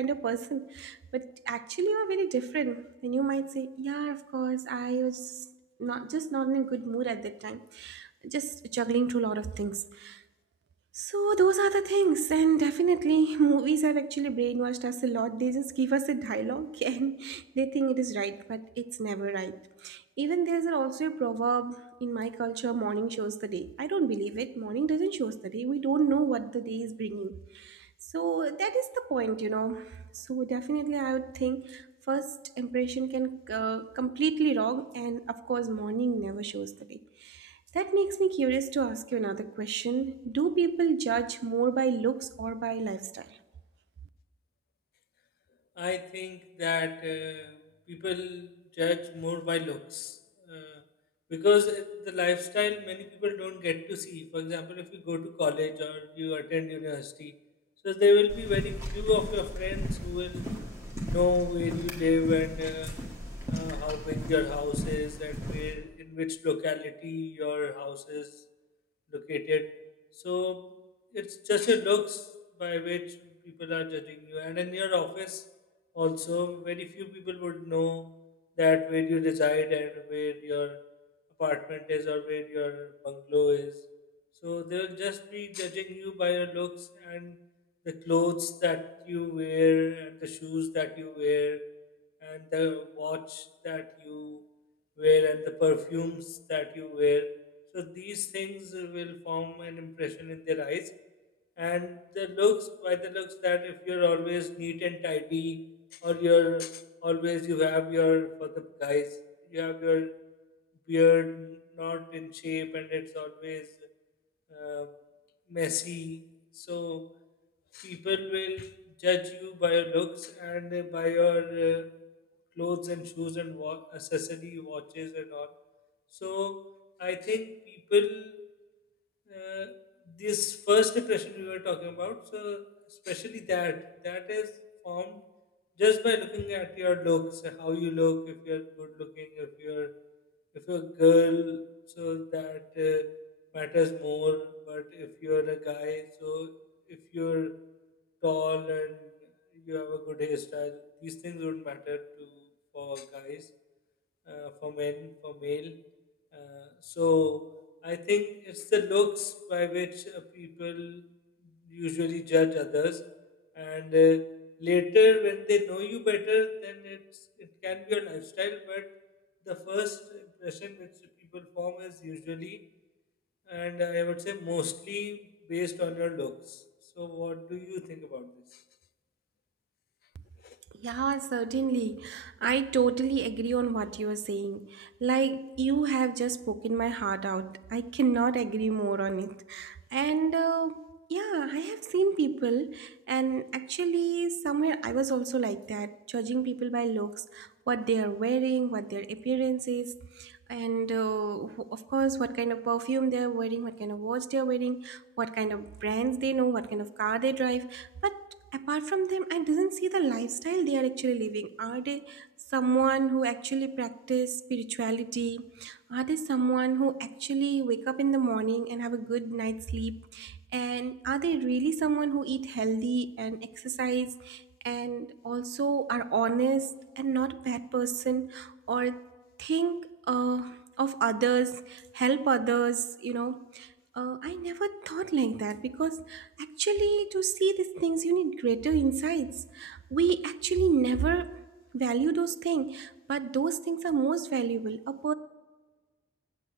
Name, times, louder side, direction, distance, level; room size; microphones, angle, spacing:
voice 1, 0.0-5.3 5.8-10.2 11.0-27.8 28.1-29.9 30.2-43.3 180.8-199.9 200.2-208.2 208.5-212.3 212.5-229.0 229.4-233.7 233.9-241.4 241.7-245.1, right 6 dB, 65° right, 0.3 m, -29 dB
voice 2, 45.8-47.6 47.9-50.2 50.5-50.8 51.3-57.3 57.8-60.5 61.1-63.0 63.5-68.3 69.1-69.8 70.2-70.7 71.1-72.3 72.6-75.4 76.0-78.1 78.6-80.8 81.4-83.7 84.4-87.4 87.9-91.6 92.2-94.4 95.0-97.3 97.7-100.9 101.6-105.7 106.0-109.2 109.5-110.1 110.9-113.7 114.5-114.9 115.5-116.2 116.6-117.1 117.7-118.7 119.0-122.0 122.6-125.5 126.2-126.7 127.0-128.4 129.3-129.7 130.1-132.6 133.1-134.5 134.8-135.2 135.8-139.9 140.7-141.7 142.0-143.2 143.5-146.6 146.9-147.6 148.2-149.1 149.7-152.3 152.7-153.4 154.3-155.8 156.3-156.7 157.0-161.0 161.7-163.1 163.6-167.0 167.4-168.9 169.5-170.9 171.3-172.6 173.5-175.2 175.5-176.4 177.0-178.3, left 4 dB, 55° left, 0.4 m, -29 dB
sound 1, 58.3-65.7, equal, 15° right, 1.3 m, -36 dB
7.9 x 7.3 x 6.4 m
head